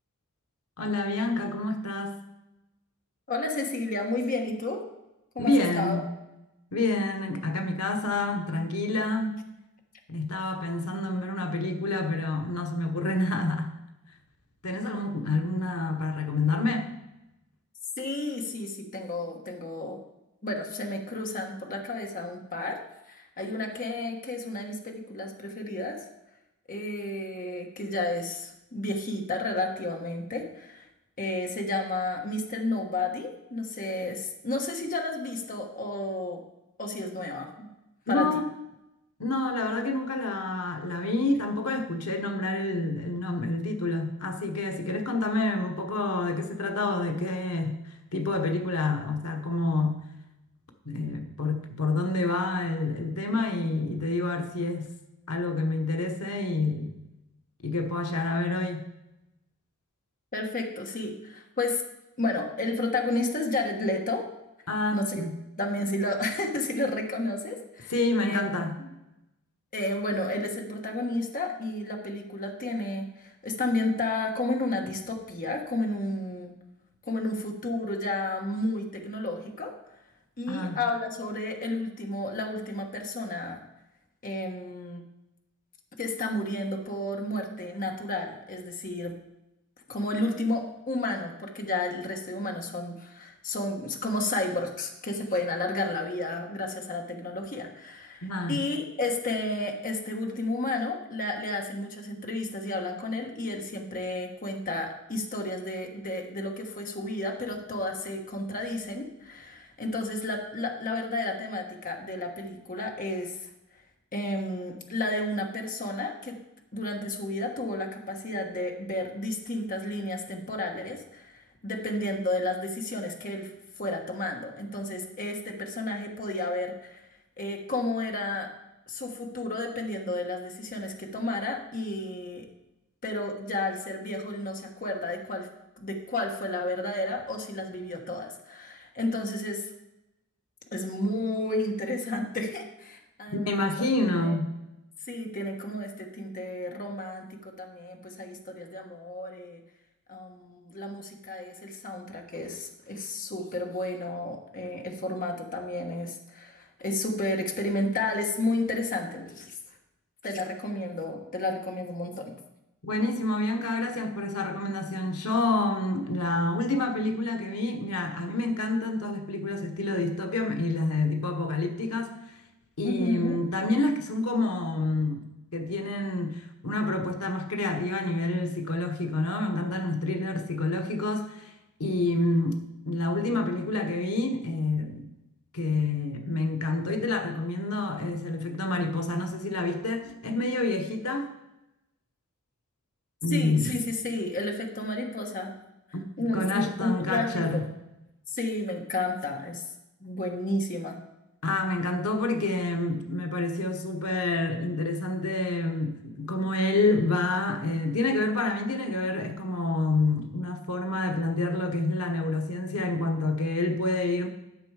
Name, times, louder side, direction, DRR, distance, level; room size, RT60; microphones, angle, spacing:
voice 1, 0.8-2.2 5.4-6.0 6.7-9.4 10.1-13.7 14.6-16.9 38.1-38.5 39.2-50.0 50.9-54.9 55.3-56.9 57.6-58.9 64.7-65.3 67.9-68.7 80.5-80.8 98.2-98.6 143.3-144.5 162.8-172.1 172.8-175.2 175.5-181.5 181.8-182.6 182.8-185.1 185.5-191.3 193.2-193.7 195.9-196.0 196.3-197.6 201.4-214.3, left 2 dB, 90° left, 5 dB, 1.0 m, -28 dB
voice 2, 3.3-4.8 5.3-6.0 18.0-20.0 20.4-22.8 23.1-26.0 26.7-30.9 31.2-36.4 36.8-37.7 38.1-38.4 60.3-61.8 62.2-64.3 64.9-65.3 65.6-67.9 68.2-68.5 68.8-68.9 69.7-76.5 77.0-79.7 80.4-83.6 84.2-85.1 86.0-89.2 89.9-113.3 114.1-116.4 116.7-123.5 123.8-127.1 127.4-128.5 128.9-132.5 133.0-135.5 135.8-139.7 140.7-143.7 144.2-144.4 145.1-149.6 150.1-159.6 160.2-162.3 172.8-173.4 193.3-195.5 196.2-197.6 198.3-199.6 200.0-201.0, left 2 dB, 40° left, 2 dB, 1.3 m, -32 dB
11.5 x 6.1 x 4.8 m, 0.92 s
head